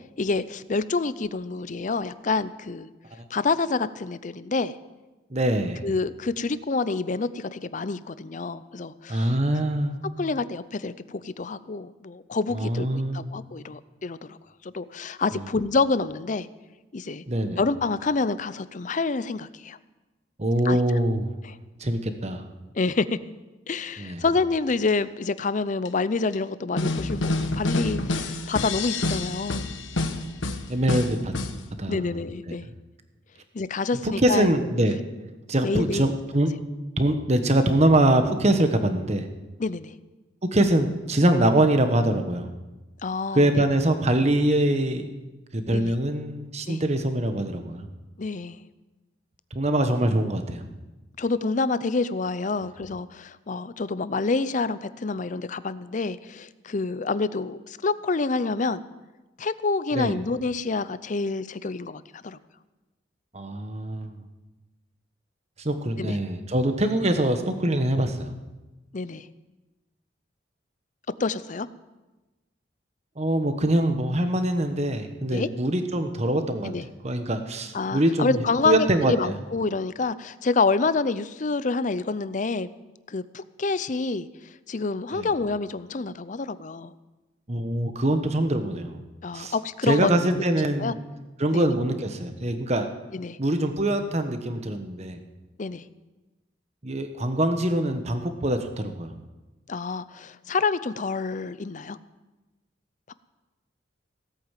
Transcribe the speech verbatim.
이게 멸종위기 동물이에요. 약간 그 아. 바다사자 같은 애들인데 네. 그 그 주립공원에 이 매너티가 되게 많이 있거든요. 그래서 아. 스노클링할 때 옆에서 이렇게 보기도 하고 뭐 거북이들도 있다고 아. 하고 이러 이러더라고요. 저도 아직 본 아. 적은 없는데 이제 네네. 여름방학 하면은 가서 좀 할 생각이에요. 아이들은 오. 네. 재밌겠다. 예. 네. 선생님도 이제 이제 가면은 뭐 말미잘 이런 것도 많이 보실 거고 발리 바다 너무 이쁘잖아요. 에메랄드 바 바다. 네네네. 네. 네. 이제 가셨으니까 푸켓은 네. 제가 푸 매일매일 저 가세요. 동 동 네 제가 동남아 푸켓을 가 봤는데 네네네. 푸켓은 지상 낙원이라고 하더라고요. 아 그에 네. 반해서 발리의 그 네네. 별명은 네. 신들의 섬이라고 하더라고요. 네. 동남아가 정말 좋은 것 같아요. 저도 동남아 되게 좋아해요. 그래서 어 저도 막 말레이시아랑 베트남 막 이런 데 가 봤는데 그 아무래도 스노클링 하려면 태국이나 네. 인도네시아가 제일 제격인 것 같긴 하더라고요. 아. 스노클링 네네. 네. 저도 태국에서 스노클링을 해 봤어요. 네네. 어떠셨어요? 어 뭐 그냥 뭐 할 만했는데 근데 네. 물이 좀 더러웠던 것 같아요. 네네. 그러니까 아 물이 아무래도 좀 뿌옇던 것 관광객들이 같아요. 많고 이러니까 제가 얼마 전에 뉴스를 하나 읽었는데 그 푸켓이 지금 환경 네. 오염이 좀 엄청나다고 하더라고요. 어 그건 또 처음 들어보네요. 아. 아 혹시 그런 제가 건 갔을 모르셨어요? 때는 그런 건 네네. 못 느꼈어요. 예 그러니까 네네. 물이 좀 뿌옇다는 느낌은 들었는데 네네. 이게 관광지로는 방콕보다 좋더라고요. 아 사람이 좀 덜 있나요? 바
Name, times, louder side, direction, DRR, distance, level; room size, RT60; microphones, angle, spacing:
voice 1, 0.2-2.9 3.3-4.7 5.8-9.3 10.2-14.4 14.6-16.5 16.9-17.2 17.6-19.8 20.6-20.8 21.4-21.6 22.7-23.2 23.7-29.6 31.9-32.7 33.5-34.5 35.6-36.1 39.6-40.0 43.0-43.6 45.7-45.9 46.7-46.8 48.2-48.6 51.2-58.8 59.4-62.4 66.0-66.2 68.9-69.3 71.2-71.7 75.3-75.5 76.6-76.8 77.7-82.7 83.1-84.3 84.7-86.9 89.2-90.9 91.5-91.7 93.1-93.4 95.6-95.8 99.7-102.0 103.1-103.2, left 3 dB, 40° left, 15 dB, 0.5 m, -27 dB
voice 2, 5.3-5.8 9.1-10.0 12.5-13.3 17.3-17.6 20.4-21.3 21.8-22.4 24.0-24.2 30.7-31.3 31.8-32.1 32.5-32.6 34.0-35.0 35.5-36.5 37.0-39.3 40.5-42.5 43.3-45.0 45.5-47.9 49.5-50.7 59.9-60.1 63.3-64.1 65.6-68.3 73.2-76.7 77.0-79.1 85.1-85.3 87.5-89.0 89.3-89.5 89.8-90.9 91.4-92.9 93.4-95.2 96.8-99.1, right 1 dB, 35° right, 7 dB, 1.2 m, -23 dB
sound 1, 24.9-25.0 25.4-25.5 25.8-25.9 26.3-26.4 26.8-31.6, left 2 dB, 85° left, 1.1 m, -28 dB
17.0 x 8.8 x 7.4 m, 1.1 s
head